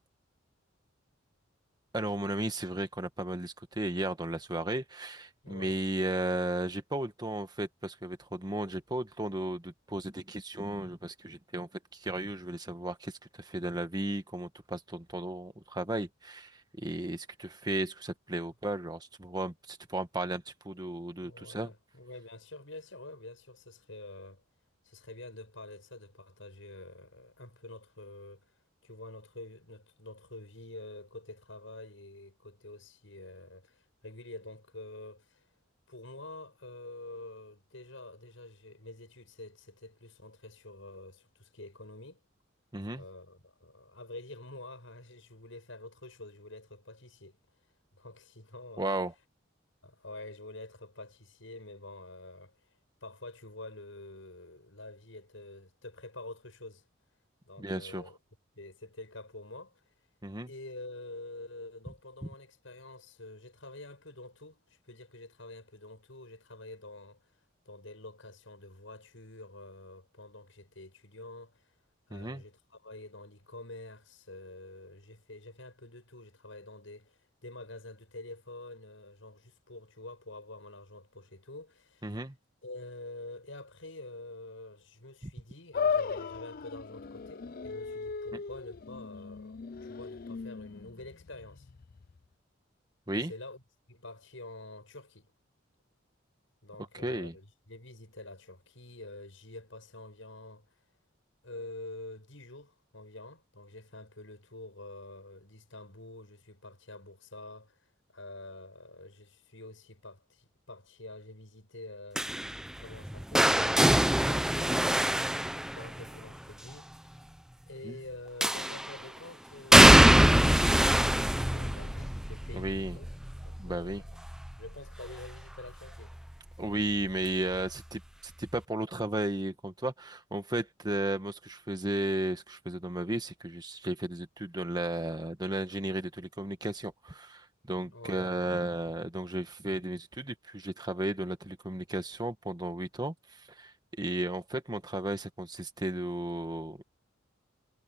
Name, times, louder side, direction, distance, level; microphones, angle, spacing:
voice 1, 1.9-21.7 42.7-43.0 48.8-49.1 57.6-58.0 60.2-60.5 72.1-72.4 82.0-82.4 93.1-93.3 96.9-97.4 117.8-118.0 122.5-123.0 123.6-124.0 126.6-146.8, right 1 dB, 20° right, 1.7 m, -34 dB
voice 2, 5.4-5.8 21.0-24.4 24.8-28.5 28.8-35.5 35.9-42.2 42.9-47.4 48.0-49.0 49.8-52.6 53.0-56.9 57.5-58.2 58.6-59.7 60.5-67.3 67.7-71.7 72.1-82.2 82.6-91.7 93.2-93.6 93.9-95.3 96.6-100.7 101.4-107.8 108.1-112.5 112.8-115.1 115.5-117.1 117.7-123.1 123.4-124.0 124.5-126.2 137.9-138.4, left 2 dB, 80° left, 6.9 m, -47 dB
sound 1, 85.7-92.2, left 5 dB, 45° left, 0.5 m, -36 dB
sound 2, 112.2-116.2 118.4-119.0 119.7-125.5 125.9-126.3 127.5-127.6, equal, 5° right, 0.6 m, -24 dB
head